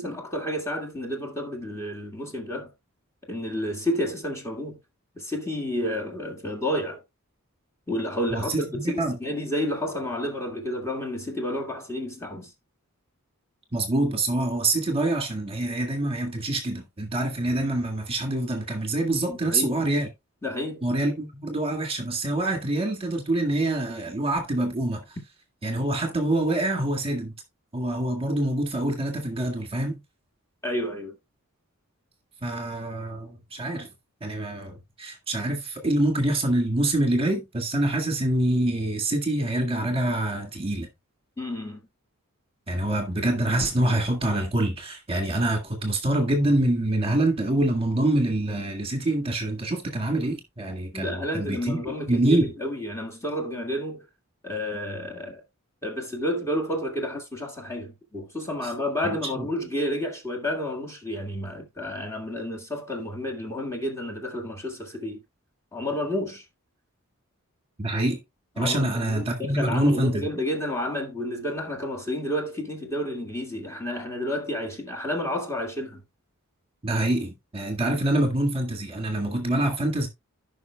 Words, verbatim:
اكتر حاجه ساعدت ان الليفر تاخد الموسم ده ان السيتي اساسا مش موجود. السيتي في ضايع، واللي واللي هو حصل السيتي بالسيتي فعلا السنه دي زي اللي حصل مع الليفر قبل كده، برغم ان السيتي بقى له اربع سنين مستحوذ. مظبوط. بس هو هو السيتي ضايع عشان هي هي دايما هي ما بتمشيش كده. انت عارف ان هي دايما ما ما فيش حد بيفضل مكمل، زي بالظبط ده نفس حقيقي، وقع ريال. ده حقيقي. ما هو ريال برضه وقعه وحشه، بس هي وقعت ريال تقدر تقول ان هي الوقعه بتبقى بقومه. يعني هو حتى وهو واقع هو سادد، هو هو برضه موجود في اول ثلاثه في الجدول، فاهم؟ ايوه ايوه. ف مش عارف يعني ما- مش عارف ايه اللي ممكن يحصل الموسم اللي جاي، بس انا حاسس ان السيتي هيرجع رجعه تقيله. امم يعني هو بجد انا حاسس ان هو هيحط على الكل. يعني انا كنت مستغرب جدا من من هالاند اول لما انضم لل- للسيتي. انت ش... انت شفت كان عامل ايه؟ يعني لا، كان كان هالاند لما بيطير انضم كان جامد منين. قوي، انا مستغرب جمدانه. آه بس دلوقتي بقى له فتره كده حاسه مش احسن حاجه، وخصوصا مع بعد ما مرموش جه رجع شويه، بعد ما مرموش يعني ما انا من من الصفقه المهمه المهمه جدا اللي دخلت مانشستر سيتي عمر مرموش. ده حقيقي يا باشا. عمر انا انا انت مرموش عارف إن انا دخل بعمل له عمل نقطه فانتزي. جامده جدا، وعمل بالنسبه لنا احنا كمصريين دلوقتي في اتنين في الدوري الانجليزي، احنا احنا دلوقتي عايشين احلام العصر عايشينها. ده حقيقي. انت عارف ان انا مجنون فانتزي. انا لما كنت بلعب فانتزي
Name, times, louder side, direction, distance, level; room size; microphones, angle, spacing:
voice 1, 0.0-2.7 3.3-4.8 5.2-7.0 7.9-12.5 19.3-19.8 20.4-20.8 30.6-31.2 41.4-41.8 50.9-54.0 54.4-55.4 55.8-65.2 65.7-66.5 68.6-76.0, left 1 dB, 15° left, 1.8 m, -30 dB
voice 2, 8.3-9.2 13.7-20.1 20.8-25.0 25.6-27.3 27.7-30.0 32.4-33.9 34.2-40.9 42.7-51.8 52.1-52.5 59.0-59.2 67.8-68.2 68.6-70.3 76.8-80.1, right 1 dB, 25° right, 1.8 m, -25 dB
15.0 x 5.6 x 2.3 m
head